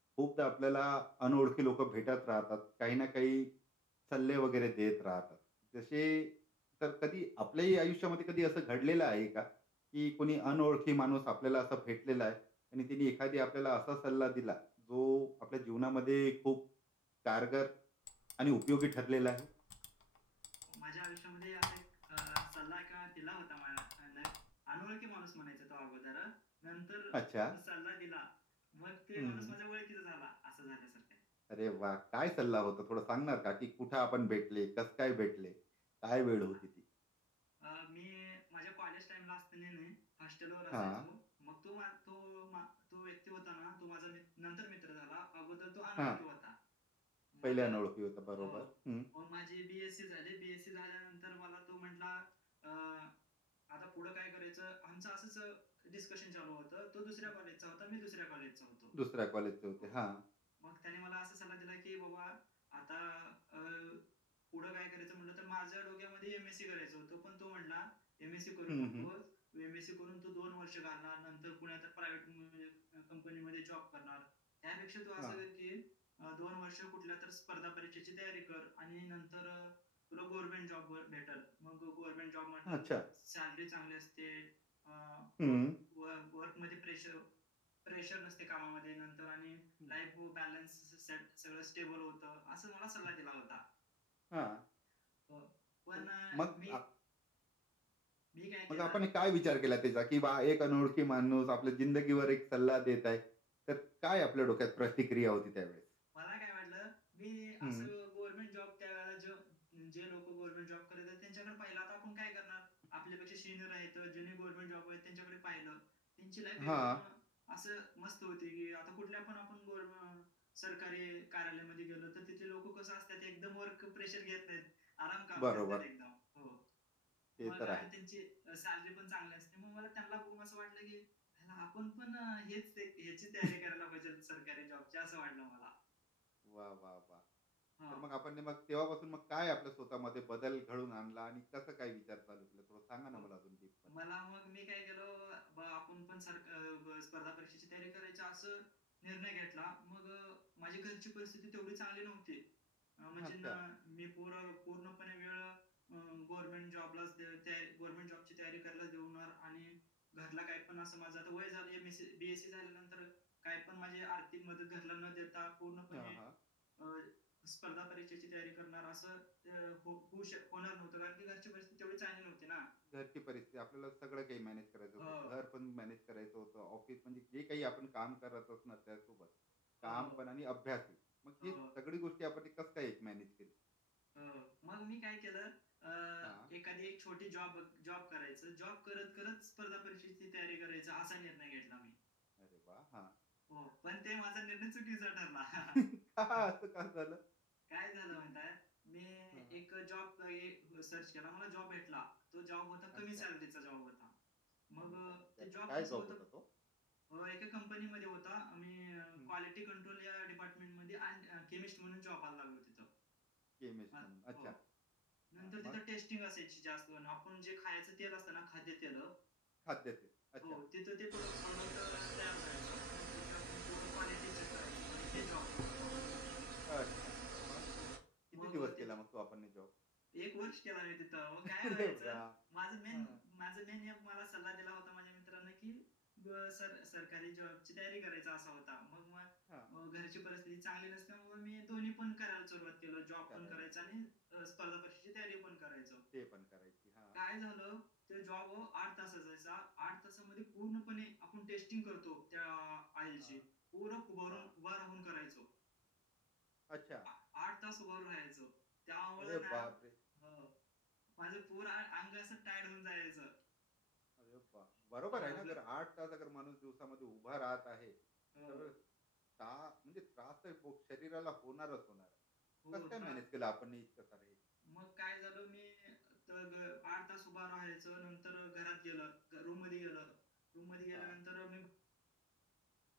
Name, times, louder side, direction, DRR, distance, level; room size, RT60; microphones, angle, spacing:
voice 1, 0.2-3.5 4.1-5.2 5.7-6.3 6.8-9.4 9.9-12.4 12.7-14.6 14.9-16.6 17.2-17.7 18.4-19.5 27.1-27.6 29.2-29.5 31.5-35.5 36.0-36.6 40.7-41.0 46.0-46.2 47.4-49.0 58.9-60.2 68.7-69.1 75.2-75.4 82.7-83.0 85.4-85.7 89.8-89.9 94.3-94.6 96.0-96.1 96.3-96.8 98.7-103.2 103.7-105.8 107.6-107.9 116.6-117.0 125.4-125.8 127.4-127.8 133.4-133.5 136.5-137.2 137.9-142.4 142.7-143.4 153.2-153.6 165.9-166.3 172.9-174.9 175.3-179.0 179.8-180.8 181.4-182.5 182.8-183.3 186.2-186.4 192.7-193.1 195.8-195.9 196.2-197.2 199.3-199.5 204.9-205.0 205.7-206.0 209.2-209.3 213.6-214.1 214.4-214.5 215.4-215.8 219.7-219.9 226.7-227.1 227.5-227.6 228.5-229.7 231.6-232.3 239.5-239.7 246.1-246.7 247.0-247.1 256.7-257.1 259.3-259.7 264.3-264.6 264.9-267.9 268.5-268.7 269.4-270.7 271.0-272.0 272.9-273.8 280.9-281.1, equal, 5° left, 0 dB, 0.3 m, -39 dB
sound 1, 18.0-20.2 20.4-22.9 23.2-24.5, left 5 dB, 60° left, 0.5 m, -47 dB
voice 2, 20.7-21.8 22.1-24.4 24.7-26.3 26.6-27.2 27.5-28.3 28.7-31.2 37.6-46.5 47.3-47.8 48.4-48.7 49.1-52.3 52.6-53.1 53.7-59.0 59.8-59.9 60.6-62.4 62.7-64.1 64.5-69.3 69.5-74.2 74.6-75.9 76.2-79.8 80.1-82.9 83.3-84.5 84.8-85.6 85.9-87.3 87.9-93.7 95.3-95.5 95.9-96.8 98.3-99.0 106.1-115.8 116.2-117.2 117.5-120.3 120.5-126.6 127.4-131.0 131.3-135.8 137.8-138.1 143.1-143.3 143.9-148.7 149.0-152.5 153.0-159.8 160.1-163.1 163.4-166.2 166.8-167.1 167.4-172.7 175.0-175.4 179.8-180.2 181.4-181.7 184.1-185.5 185.8-191.9 193.5-195.8 197.7-198.6 198.8-204.1 204.7-206.2 207.1-212.9 213.9-214.1 214.3-214.6 215.3-219.1 220.4-226.0 227.8-228.0 228.3-228.9 230.1-232.2 232.5-235.9 236.2-239.3 239.7-246.0 247.1-253.4 253.7-255.5 257.0-258.5 258.9-259.7 260.2-260.5 261.2-263.4 265.1-265.6 268.3-268.7 272.6-273.2 274.6-276.0 276.3-280.2 280.5-281.7, left 1 dB, 40° left, 0 dB, 1.2 m, -50 dB
sound 2, 221.1-228.0, right 3 dB, 45° right, 0.6 m, -47 dB
7.0 x 2.4 x 2.8 m, 0.38 s
head